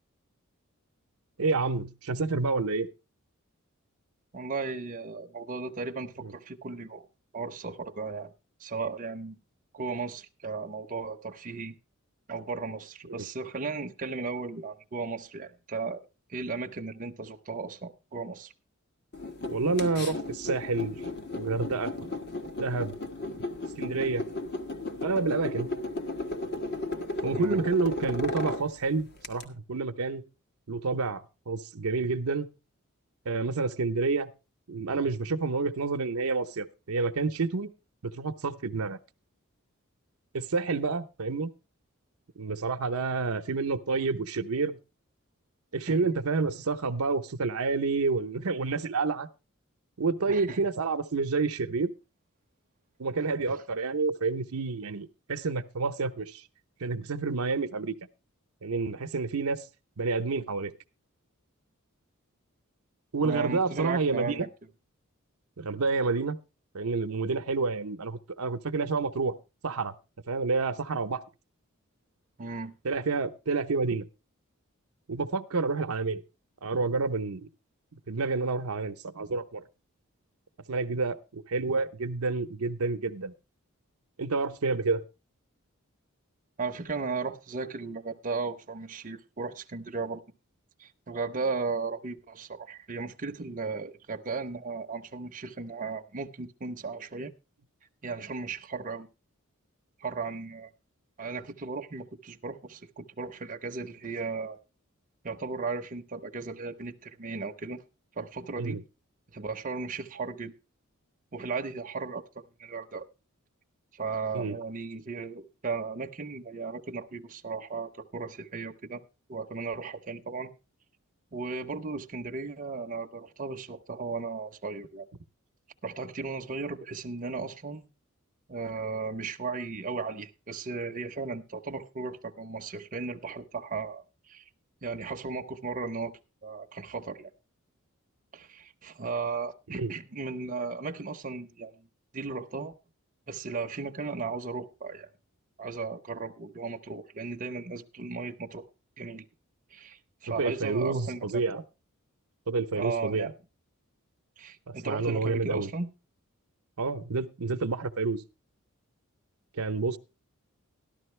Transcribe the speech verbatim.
ايه يا عم، مش هسافر بقى ولا ايه؟ والله، آه، الموضوع ده تقريبا بفكر فيه كل يوم. حوار السفر ده يعني سواء يعني جوه مصر كموضوع ترفيهي أو بره مصر. بس خلينا نتكلم الأول عن جوه مصر. يعني أنت إيه الأماكن اللي أنت زرتها أصلا جوه مصر؟ والله انا رحت الساحل، الغردقه، دهب، اسكندريه، اغلب الاماكن. هو كل مكان له كان له طابع خاص حلو صراحه، كل مكان له طابع خاص جميل جدا. آه مثلا اسكندريه، انا مش بشوفها من وجهه نظري ان هي مصيف، هي مكان شتوي بتروح تصفي دماغك. الساحل بقى فاهمني، بصراحه ده في منه الطيب والشرير. الشرير انت فاهم، الصخب بقى والصوت العالي وال... والناس القلعه. والطيب في ناس قلعه بس مش زي الشرير، ومكان هادي اكتر يعني، وفاهمني فيه يعني تحس انك في مصيف، مش مش انك مسافر ميامي في امريكا. يعني بحس ان في ناس بني ادمين حواليك. أنا والغردقه متفق بصراحه هي معاك تماما مدينه. كده. الغردقه هي مدينه، فان المدينه حلوه يعني. انا كنت انا كنت فاكر انها شبه مطروح صحراء، انت فاهم اللي هي صحراء وبحر. مم. طلع فيها طلع في مدينه. وبفكر اروح العلمين، اروح اجرب ان في دماغي ان انا اروح العلمين الصراحه، ازورها في مره. اسمها جديده وحلوه جدا جدا جدا. انت ما رحت فين قبل كده؟ على فكرة أنا رحت زيك الغردقة وشرم الشيخ ورحت اسكندرية برضه. الغردقة رهيبة الصراحة. هي مشكلة ال- الغردقة إنها عن شرم الشيخ إنها ممكن تكون ساقعة شوية. يعني شرم الشيخ حر أوي، حر عن. انا كنت بروح، ما كنتش بروح في الصيف، كنت بروح في الاجازه اللي هي يعتبر، عارف انت الاجازه اللي هي بين الترمين او كده. فالفتره امم دي بتبقى شرم الشيخ حر جدا، وفي العادي هي حر اكتر من الغردقه. امم فيعني هي كأماكن، هي أماكن رهيبة الصراحة كقرى سياحية وكده، وأتمنى أروحها تاني طبعا. وبرضه اسكندرية أنا رحتها بس وقتها وأنا صغير يعني. رحتها كتير وأنا صغير بحيث إن أنا أصلا آه، مش واعي أوي عليها. بس هي فعلا تعتبر خروج أكتر من مصيف، لأن البحر بتاعها يعني حصل موقف مرة إن هو كان خطر يعني. ف من أماكن أصلا يعني دي اللي رحتها. بس لا، في مكان أنا عاوز أروح بقى يعني، عاوز أجرب اللي هو مطروح، لأن دايما الناس بتقول مية مطروح جميل. شاطئ فعايز أروح الفيروز المكان فظيع. ده. شاطئ الفيروز آه فظيع. يعني. أنت اسمع رحت عنه ان هناك هو قبل جامد كده قوي. أصلا؟ اه، نزلت نزلت البحر فيروز. كان بص،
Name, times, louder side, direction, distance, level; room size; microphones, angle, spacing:
voice 1, 1.4-2.9 13.2-13.3 19.5-21.0 21.4-22.1 22.6-22.9 23.7-24.2 25.0-25.7 27.2-30.2 30.7-32.5 33.3-34.3 34.7-37.7 38.0-39.0 40.3-41.5 42.4-44.8 45.7-49.3 50.0-51.9 53.0-56.4 56.8-58.0 58.6-59.7 60.0-60.7 63.1-64.5 65.6-66.4 66.7-69.3 69.6-69.9 70.3-71.2 72.8-74.0 75.1-76.2 76.6-77.5 78.1-79.6 80.7-83.3 84.2-85.0 108.6-108.8 114.3-114.6 139.8-139.9 150.3-151.6 152.5-153.3 154.7-155.7 156.8-158.2 159.6-160.0, right 4 dB, 80° right, 0.7 m, -29 dB
voice 2, 4.3-7.1 7.3-8.3 8.6-9.4 9.7-11.7 12.3-16.0 16.3-18.5 27.3-27.6 45.9-46.0 50.3-50.6 53.5-53.6 63.2-64.5 72.4-72.7 86.6-90.2 90.8-97.3 98.0-99.1 100.0-100.7 101.2-104.6 105.2-107.8 108.2-108.8 109.3-110.5 111.3-113.1 113.9-119.0 119.3-120.5 121.3-125.1 125.8-127.9 128.5-134.4 134.8-137.3 138.3-141.9 142.1-142.7 143.3-145.1 145.6-148.6 149.0-149.3 149.7-151.6 152.8-153.3 154.4-155.9, right 4 dB, 40° right, 0.7 m, -36 dB
sound 1, 19.1-29.4, left 2 dB, 50° left, 1.4 m, -35 dB
13.5 x 11.5 x 3.2 m
head